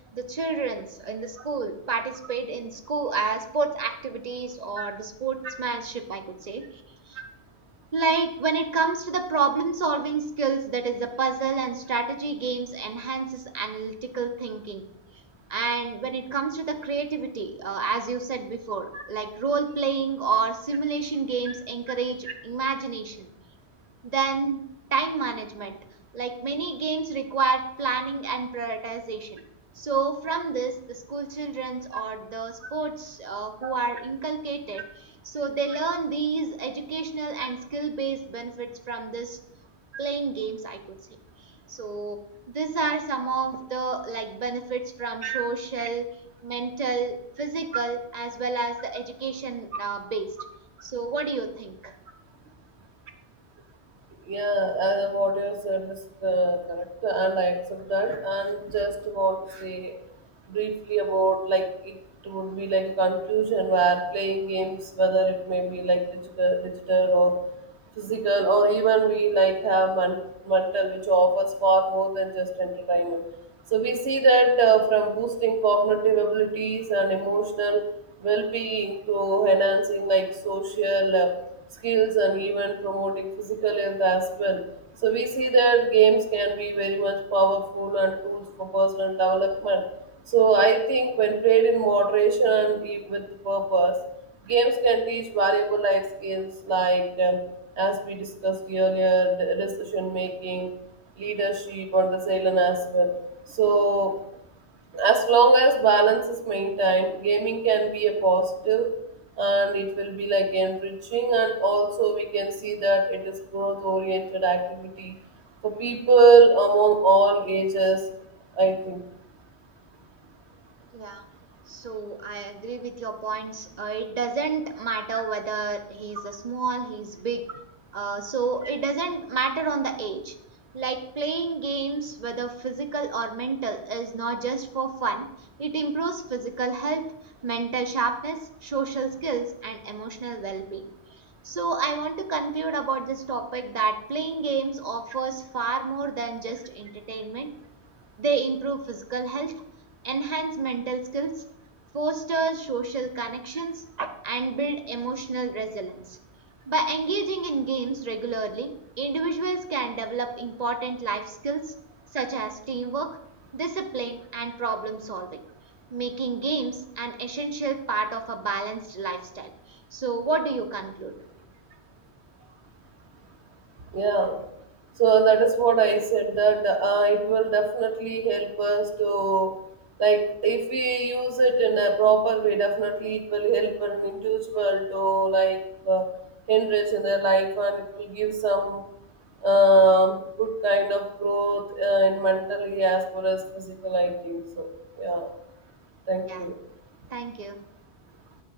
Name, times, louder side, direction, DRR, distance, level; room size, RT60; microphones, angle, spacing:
voice 1, 0.1-6.6 7.1-7.2 7.9-14.8 15.5-23.3 24.0-24.6 24.9-25.8 26.1-29.4 29.8-39.4 40.0-40.8 41.7-42.2 42.5-46.1 46.4-50.3 50.8-51.9 120.9-121.2 121.7-127.4 127.9-130.3 130.7-135.3 135.6-137.0 137.4-140.9 141.4-147.5 148.2-149.5 150.0-151.3 151.9-156.2 156.7-161.6 162.1-163.1 163.5-165.4 165.9-171.1 196.3-196.4 197.1-197.6, right 4 dB, 40° right, 7 dB, 0.9 m, -29 dB
voice 2, 54.3-56.0 56.2-59.9 60.5-61.9 62.2-67.4 68.0-70.2 70.4-73.2 73.7-77.9 78.2-81.3 81.8-84.6 85.0-89.8 90.3-94.0 94.5-97.4 97.8-100.7 101.2-103.1 103.6-104.1 104.9-108.9 109.4-115.2 115.6-118.0 118.6-119.0 173.9-174.4 175.0-179.5 180.0-185.6 185.8-186.0 186.5-188.8 189.4-194.7 195.0-195.3 196.1-196.6, right 3 dB, 85° right, 5 dB, 1.3 m, -23 dB
12.0 x 4.8 x 4.7 m, 0.76 s
omnidirectional pair, 1.1 m